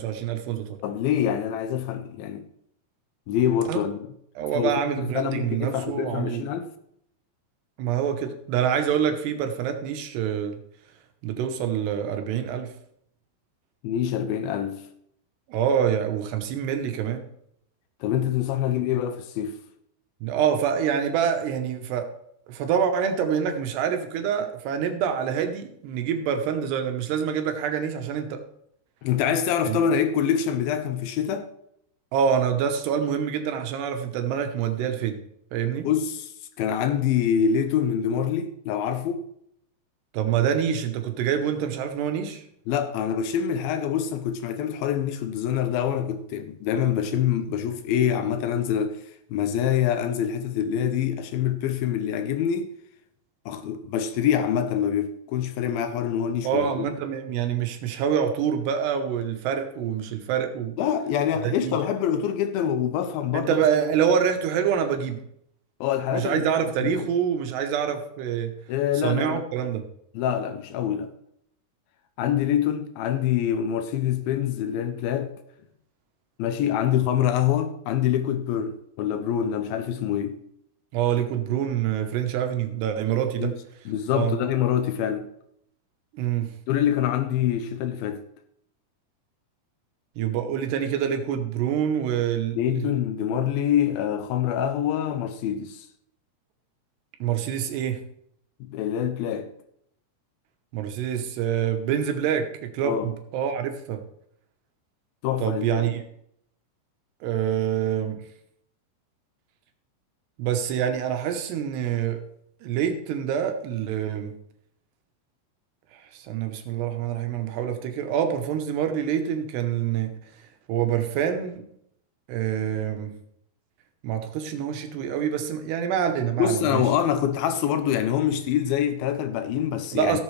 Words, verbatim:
وعشرين ألف وانت طالع. طب ليه يعني انا عايز افهم يعني ليه برضه هو بقى عامل انا براندنج ممكن ادفع لنفسه في وعامل. عشرين ألف؟ ما هو كده، ده انا عايز اقول لك في برفانات نيش آه، بتوصل أربعين ألف. نيش أربعين ألف؟ اه يعني وخمسين ملي كمان. طب انت تنصحني اجيب ايه بقى في الصيف؟ اه فيعني بقى يعني ف فطبعا انت بما انك مش عارف كده، فهنبدا على هادي نجيب برفان ديزاينر، مش لازم اجيب لك حاجه نيش عشان انت. انت عايز تعرف طبعا ايه الكوليكشن بتاعك كان في الشتاء؟ اه انا ده سؤال مهم جدا عشان اعرف انت دماغك موديه لفين، فاهمني؟ بص كان عندي ليتون من ديمارلي لو عارفه. طب ما ده نيش، انت كنت جايبه وانت مش عارف ان هو نيش. لا انا بشم الحاجه، بص انا كنتش معتمد حوار النيش والديزاينر ده، وانا كنت دايما بشم بشوف ايه عامه، انزل مزايا، انزل الحتت اللي هي دي اشم البرفيوم اللي يعجبني أخ... بشتريه عامه، ما بيكونش فارق معايا حوار ان هو نيش ولا اه ما انت ديزاينر. م- يعني مش مش هاوي عطور بقى والفرق ومش الفرق و... لا يعني ده قشطه، نيش. بحب العطور جدا وبفهم انت برضه بقى مثلا. اللي هو ريحته حلوه انا بجيبه، اه الحاجات مش عايز اللي اعرف تاريخه، مش عايز اعرف آه، إيه، لا لا صانعه لا الكلام ده. لا لا مش قوي لا. عندي ليتون، عندي مرسيدس بنز اللي هي البلات، ماشي، عندي خمرة قهوة، عندي ليكويد بيرن ولا برون ده مش عارف اسمه ايه. اه ليكويد برون آه، فرنش افنيو ده اماراتي ده. بز- بالظبط ده اه. اماراتي فعلا. امم. دول اللي كانوا عندي الشتاء اللي فاتت. يبقى قول لي تاني كده، ليكويد برون ليتون، ديمارلي، آه، خمرة قهوة، مرسيدس والمرسيدس ايه؟ اللي هي البلات. مرسيدس آه، بنز بلاك كلوب، اه اه عارفها. تحفة طب الاتنين. يعني آه بس يعني انا حاسس ان ليتن ده ال- استنى، بسم الله الرحمن الرحيم، انا بحاول افتكر اه بارفومز دي مارلي ليتن كان هو برفان. آه ما اعتقدش ان هو شتوي قوي، بس يعني ما علينا ما بص انا علينا ماشي. انا كنت حاسه برضو يعني هو مش تقيل زي التلاتة الباقيين بس لا اصل يعني.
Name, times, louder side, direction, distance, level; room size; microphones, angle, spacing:
voice 1, 0.0-0.8 3.7-3.9 4.4-6.5 7.8-10.6 11.2-12.7 15.5-17.3 20.2-22.1 22.5-28.4 29.6-29.8 32.1-35.2 35.5-35.9 40.1-42.4 56.4-60.8 61.4-61.8 63.3-65.2 66.1-68.5 69.0-69.8 80.9-83.5 84.1-84.3 86.1-86.5 90.2-92.9 97.2-98.0 100.7-104.0 105.4-106.0 107.2-108.2 110.4-112.2 112.6-114.3 115.9-120.1 120.7-121.7 122.3-123.2 124.0-126.8 129.9-130.2, right 8 dB, 80° right, 3.1 m, -26 dB
voice 2, 0.8-2.5 3.3-4.1 4.5-4.7 5.0-6.7 13.8-14.8 18.0-19.5 29.0-31.5 35.8-36.3 36.6-39.3 42.7-49.0 49.3-52.7 53.5-56.7 60.8-63.5 65.8-66.4 66.8-67.1 68.7-69.4 70.1-71.1 72.2-75.3 76.4-80.4 83.4-83.6 83.9-85.3 86.7-88.2 92.6-95.9 98.6-99.5 102.8-103.1 105.2-105.9 126.4-130.2, left 9 dB, 80° left, 2.2 m, -25 dB
17.5 x 7.2 x 3.3 m
omnidirectional pair, 4.7 m